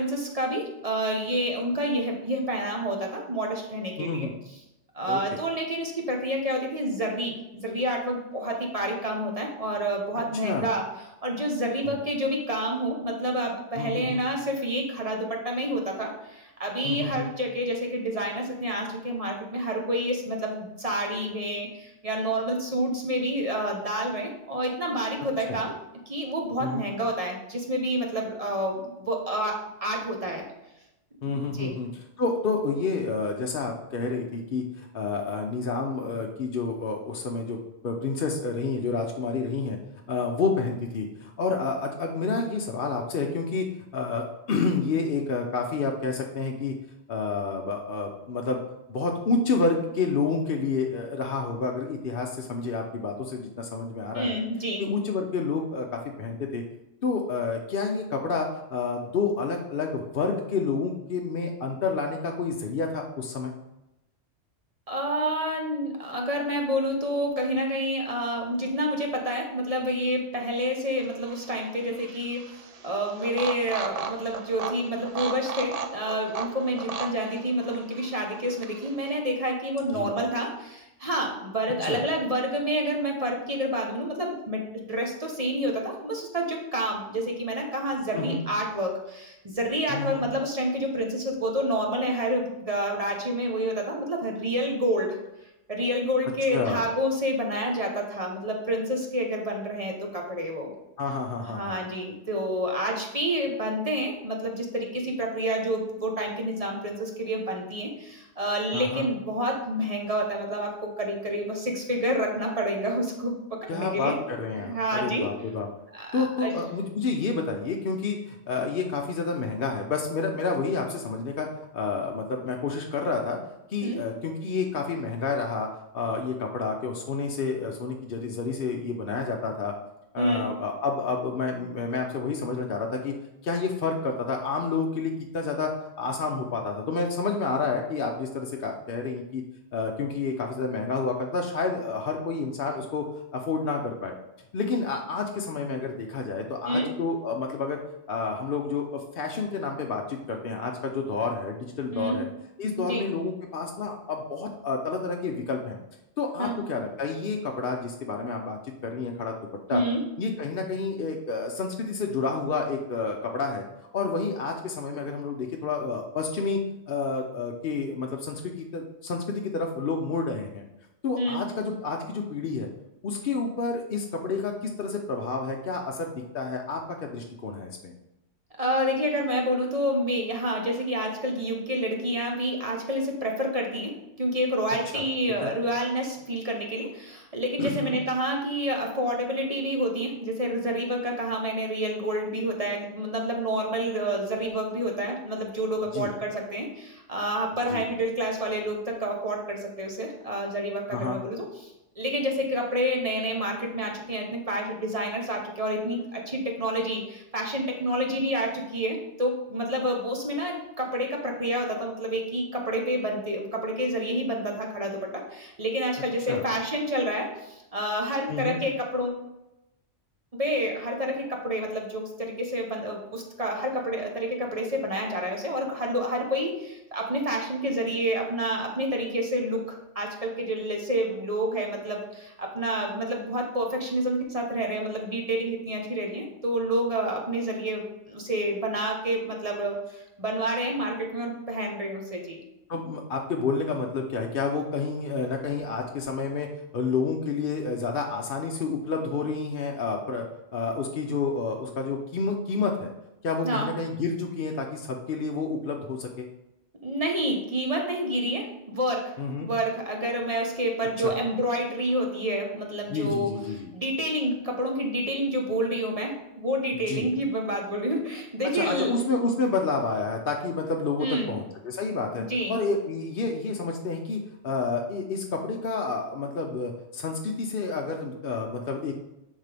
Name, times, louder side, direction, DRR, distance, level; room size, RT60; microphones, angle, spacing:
voice 1, 0.0-4.3 4.9-10.8 11.2-25.7 26.1-30.4 31.2-31.8 54.1-54.8 64.9-84.6 84.9-95.2 95.7-100.7 101.5-114.2 114.6-115.2 115.9-116.6 123.8-124.0 130.2-130.4 146.7-146.9 151.9-152.2 152.8-153.0 156.4-156.5 159.7-160.0 171.2-171.4 178.6-183.9 184.2-201.7 202.0-219.1 220.3-242.4 253.4-253.7 256.8-259.1 259.4-269.0 271.0-271.3 272.2-272.6, equal, 30° right, 1 dB, 1.0 m, -28 dB
voice 2, 4.0-4.3 5.1-5.4 10.4-10.7 11.8-12.0 13.7-14.2 16.8-17.3 25.5-25.6 26.6-26.8 31.2-31.9 32.2-37.6 37.8-39.8 40.1-43.7 43.9-46.7 47.1-48.6 48.9-54.4 54.8-56.6 57.0-63.5 79.9-80.1 81.8-82.0 88.1-88.4 89.9-90.2 96.5-96.9 101.0-101.8 108.7-109.1 113.7-115.7 116.1-121.5 121.7-123.4 123.7-125.7 125.9-129.7 130.1-133.2 133.4-135.7 136.0-139.4 139.7-143.0 143.3-144.1 144.5-147.8 148.1-152.3 152.6-155.8 156.2-159.4 159.7-159.8 160.2-163.6 163.9-166.6 166.9-170.6 171.0-172.7 173.0-177.9 184.9-185.0 185.4-185.5 187.6-188.0 195.9-196.1 197.7-197.8 200.9-201.2 216.3-216.5 218.3-218.6 242.7-246.5 246.7-250.3 250.5-252.9 253.2-256.3 259.2-259.5 261.0-261.1 262.9-263.7 266.7-267.1 268.5-274.2 274.4-278.9, left 4 dB, 55° left, 1 dB, 0.8 m, -29 dB
sound 1, 71.0-79.1, right 6 dB, 65° right, 0.3 m, -37 dB
10.5 x 3.7 x 3.4 m, 0.90 s
omnidirectional pair, 1.3 m